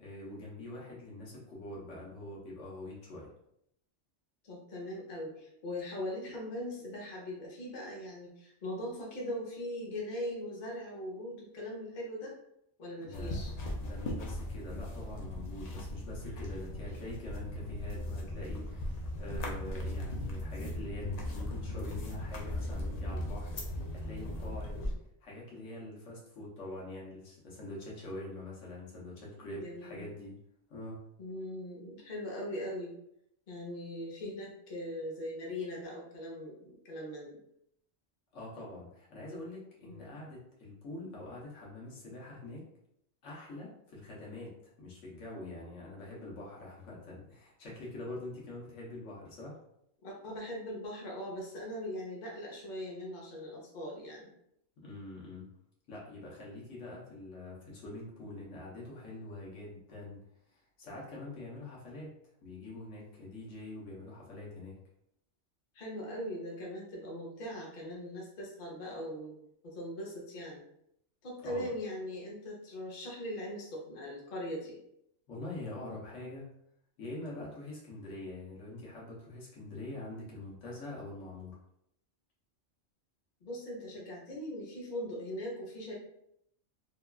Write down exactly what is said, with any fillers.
آآ وجنبيه واحد للناس الكبار بقى اللي هو بيبقى غويط شوية. طب تمام أوي، وحوالين حمام السباحة بيبقى في بقى يعني نضافة كده وفي جناين وزرع وورود والكلام الحلو ده والّا ما ده فيش؟ ده مش بس كده، لأ طبعًا موجود، بس مش بس كده، ده أنتِ هتلاقي كمان كافيهات وهتلاقي آآ يعني حاجات اللي هي ممكن تشربي منها حاجة مثلًا وأنتِ على البحر، هتلاقي مطاعم، حاجات اللي هي الfast food طبعًا يعني الس ساندوتشات شاورما مثلًا، ساندوتشات كريب، الحاجات جميل. دي. آه. إمم، حلو أوي، أوي. يعني في هناك زي مارينا بقى وكلام كلام من ده. آه طبعًا، أنا عايز أقول لِك إن إمم. قعدة الpool أو قعدة حمام السباحة هناك أحلى في الخدمات مش في الجو، يعني أنا باحب البحر عامةً، شكلِك كده برضه أنتِ كمان بتحبي البحر صح؟ آه، باحب البحر آه، بس أنا ب يعني باقلق شوية منه عشان الأطفال يعني. إمم، إمم. لأ، يبقى خلّيكِ بقى في ال في الswimming pool لإن قعدته حلوة جدًا، ساعات كمان بيعملوا حفلات، بيجيبوا هناك دي جي وبيعملوا حفلات هناك. حلو أوي، ده كمان تبقى ممتعة، كمان الناس تسهر بقى و وتنبسط يعني. طب تمام، آه. يعني أنت ترشح لي العين السخنة، القرية دي. والله هي أقرب حاجة، يا إما بقى تروحي إسكندرية، يعني لو أنتِ حابة تروحي إسكندرية عندِك المنتزه أو المعمورة. بُص أنت شجعتني إن في فندق هناك وفي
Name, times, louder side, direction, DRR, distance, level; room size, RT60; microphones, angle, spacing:
voice 1, 0.0-3.3 13.0-13.4 13.8-24.8 25.2-30.3 30.7-31.0 38.3-42.6 43.2-49.6 54.8-55.5 55.9-60.2 60.5-62.1 62.4-64.8 71.4-71.7 75.3-76.5 77.0-81.6, left 2 dB, 80° left, -4 dB, 1.2 m, -45 dB
voice 2, 4.4-12.3 12.8-13.5 29.6-30.1 31.2-32.9 33.5-37.4 39.8-40.1 50.0-54.3 65.7-69.3 69.6-70.6 71.2-74.8 83.4-85.9, left 1 dB, 45° left, -3 dB, 0.7 m, -40 dB
sound 1, 13.1-24.9, left 1 dB, 65° left, 0.4 m, -38 dB
3.0 x 2.2 x 2.3 m, 0.75 s
omnidirectional pair, 1.2 m